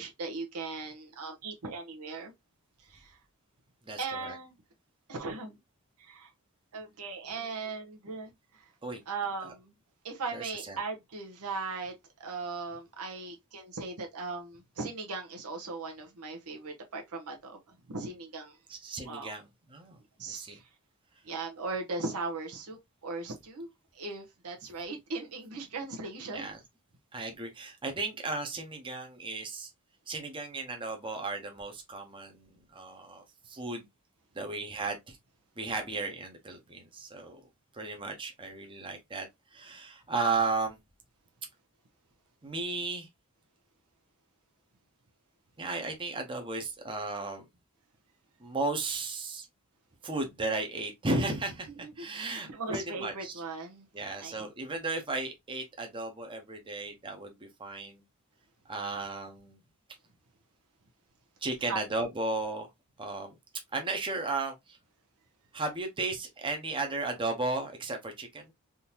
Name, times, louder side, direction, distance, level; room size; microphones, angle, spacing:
voice 1, 0.0-2.3 2.8-3.2 4.0-4.5 5.1-5.6 6.0-6.3 6.7-8.7 9.1-9.7 10.0-11.9 12.2-17.6 17.9-18.6 19.0-19.3 20.2-20.4 21.3-23.7 23.9-26.5 51.8-54.4 61.7-61.8, right 3 dB, 90° right, 0.8 m, -38 dB
voice 2, 3.9-4.4 8.8-9.0 9.4-9.5 10.3-10.8 18.7-20.0 20.3-20.6 26.3-26.6 27.1-29.7 30.1-33.9 34.3-35.2 35.6-37.4 37.7-39.3 39.5-40.8 42.4-43.1 45.6-47.4 48.4-49.5 50.0-51.7 52.0-53.4 53.9-58.0 58.7-59.6 61.4-62.7 63.0-63.3 63.7-64.8 65.5-68.5, right 3 dB, 25° right, 0.7 m, -35 dB
3.6 x 2.7 x 2.8 m
head